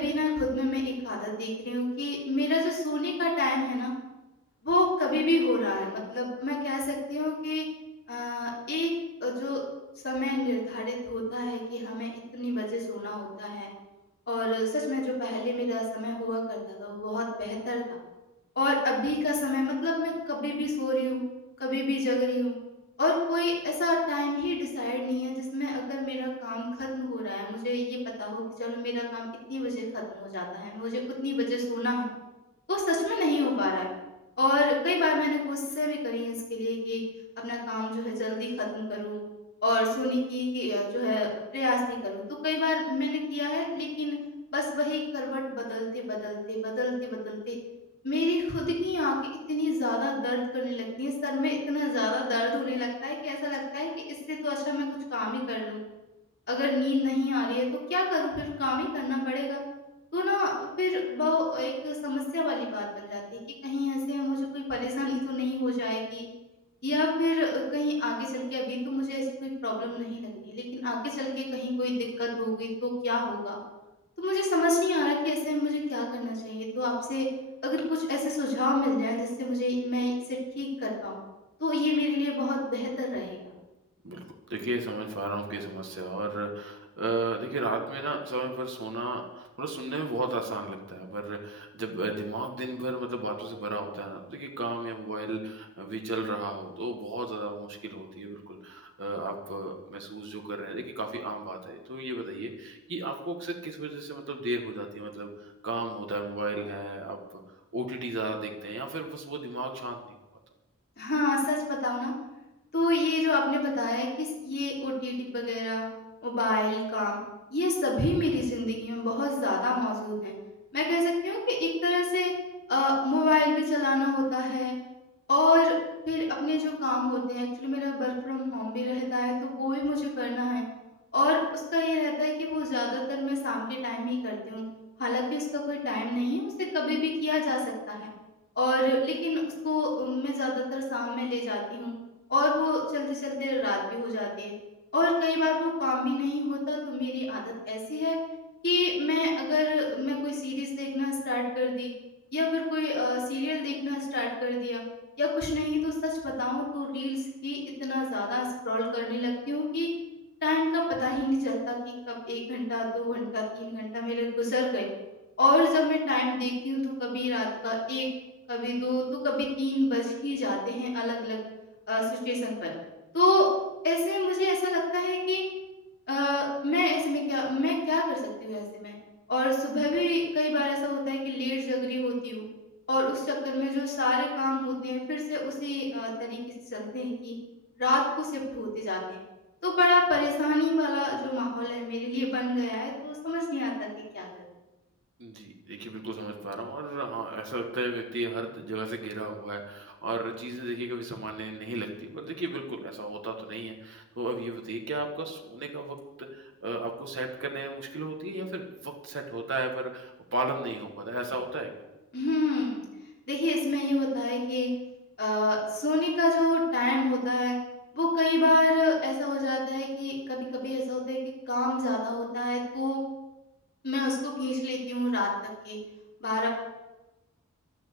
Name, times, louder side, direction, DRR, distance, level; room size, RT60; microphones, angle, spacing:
voice 1, 0.0-3.9 4.6-7.7 8.1-8.9 9.2-9.6 10.0-13.7 14.3-18.0 18.6-21.2 21.6-22.6 23.0-32.1 32.7-33.9 34.4-37.0 37.4-39.2 39.6-44.2 44.5-47.6 48.0-49.2 49.5-55.8 56.5-59.6 60.1-66.3 66.8-73.6 74.2-77.3 77.6-81.2 81.6-83.5 111.0-112.1 112.7-115.8 116.2-117.2 117.5-120.3 120.7-122.3 122.7-124.7 125.3-125.8 126.1-130.6 131.1-134.6 135.0-137.6 137.9-138.1 138.6-141.9 142.3-144.5 144.9-148.2 148.6-151.9 152.3-154.8 155.2-159.9 160.4-164.9 165.4-168.1 168.5-171.4 171.9-172.7 173.1-173.5 173.8-175.4 176.1-179.0 179.3-182.5 182.9-186.4 186.7-187.3 187.8-189.2 189.6-193.9 194.1-194.3 212.1-212.8 213.3-214.7 215.2-217.5 217.9-221.2 221.5-223.0 223.8-225.3 225.6-225.8 226.2-226.5, left 2 dB, 45° left, -3 dB, 3.6 m, -28 dB
voice 2, 84.0-107.4 107.7-110.2 195.2-211.7, right 2 dB, 55° right, 3 dB, 1.8 m, -34 dB
11.5 x 10.5 x 8.1 m, 1.0 s
head